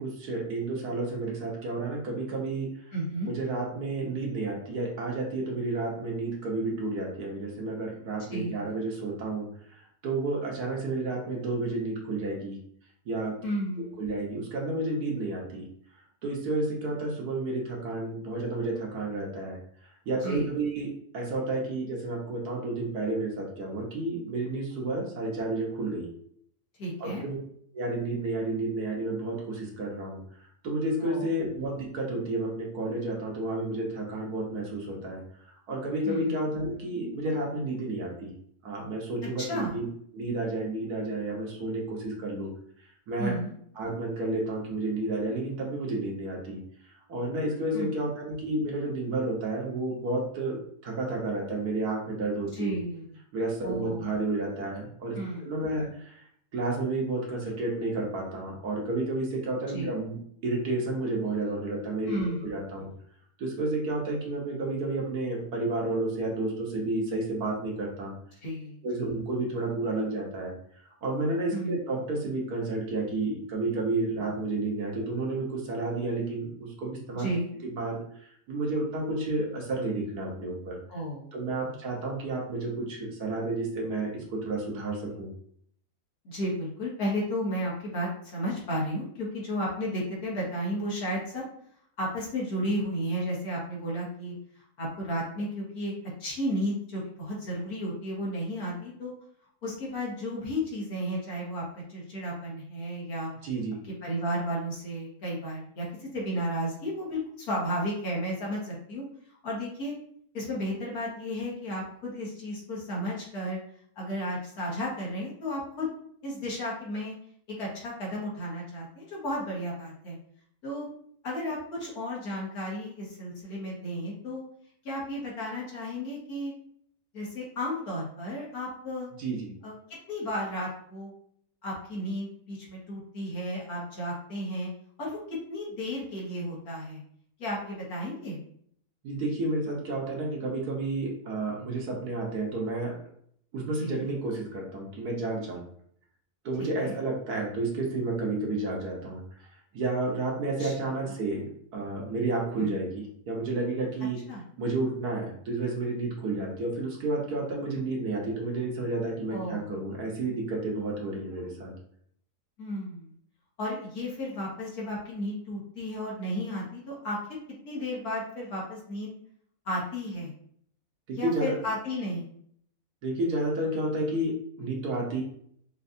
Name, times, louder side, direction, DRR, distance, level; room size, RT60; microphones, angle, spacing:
voice 1, 0.0-2.7 3.3-12.6 13.0-13.4 14.0-15.6 16.2-19.6 20.1-26.0 27.0-27.3 27.7-30.2 30.6-35.2 35.5-38.3 38.6-39.9 40.1-42.5 43.1-43.3 43.8-46.6 47.1-52.7 53.3-56.2 56.5-62.1 62.4-62.9 63.4-68.1 68.8-70.5 71.0-77.3 77.6-80.8 81.3-85.3 103.4-103.8 129.2-129.5 139.0-142.9 143.5-145.6 146.4-149.2 149.7-154.2 154.6-161.7 171.2-171.5 173.0-175.2, right 2 dB, 80° right, -2 dB, 1.6 m, -31 dB
voice 2, 2.9-3.3 8.3-8.7 13.4-14.0 20.1-20.5 26.8-27.2 31.0-31.3 36.0-36.4 39.4-39.7 43.2-43.5 47.7-48.0 52.5-53.0 53.6-54.1 55.1-55.5 55.8-55.9 59.7-59.9 62.1-62.5 62.8-62.9 68.4-68.8 71.5-71.8 77.1-77.5 80.9-81.4 81.6-81.7 86.2-91.4 92.0-95.9 96.2-99.1 99.6-103.3 104.0-109.1 109.4-110.0 110.3-113.6 114.0-115.9 116.2-117.2 117.6-120.2 120.6-120.9 121.2-124.4 124.8-126.5 127.1-129.1 129.6-131.1 131.6-134.7 135.0-137.0 137.4-138.4 143.7-144.1 146.6-147.0 150.6-150.7 151.0-151.1 152.6-152.7 154.3-154.4 159.3-159.8 162.6-163.1 163.6-167.4 167.7-169.1 169.7-170.3 171.1-172.3, equal, 80° left, -4 dB, 1.9 m, -33 dB
5.4 x 2.5 x 2.7 m, 0.64 s
omnidirectional pair, 1.6 m